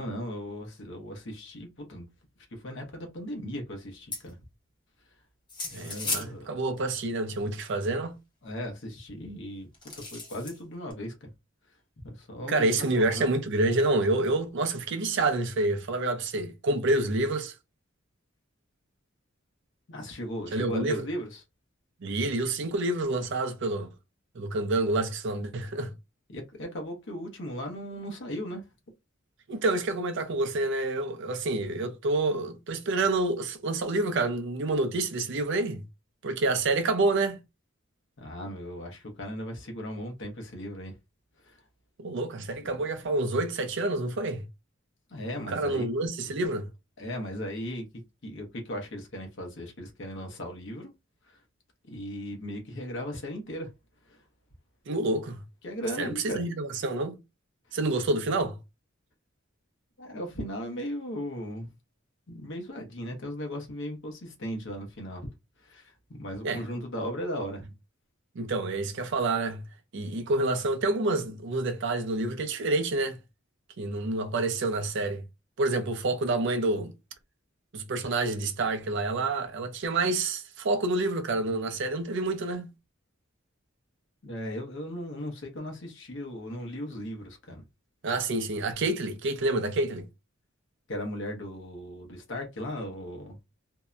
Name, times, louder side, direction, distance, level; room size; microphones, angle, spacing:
voice 1, 0.0-2.1 2.5-4.4 5.7-6.5 8.4-9.7 10.1-11.3 12.0-12.7 13.0-13.2 19.9-21.4 26.3-28.7 38.2-40.9 41.4-41.6 42.6-42.8 45.1-45.9 46.3-46.5 47.0-47.9 48.2-50.9 51.3-51.4 51.8-53.7 54.0-54.2 55.6-56.4 60.0-61.7 62.3-65.3 65.6-67.7 84.2-87.6 90.9-93.4, equal, 65° left, 0.8 m, -37 dB
sound 1, 4.1-4.3 5.5-6.3 6.8-6.9 7.7-7.8 9.7-10.6 10.9-11.0, left 3 dB, 25° left, 0.8 m, -35 dB
voice 2, 5.7-8.2 12.5-17.5 20.5-21.0 22.0-23.9 24.3-25.9 29.5-35.8 36.2-37.4 42.0-44.4 45.5-46.7 54.9-55.4 56.0-57.2 57.7-58.6 66.4-66.6 68.3-69.6 69.9-73.2 73.8-75.2 75.6-76.9 77.7-82.7 88.0-90.1, right 2 dB, 65° right, 0.5 m, -28 dB
2.7 x 2.1 x 2.4 m
head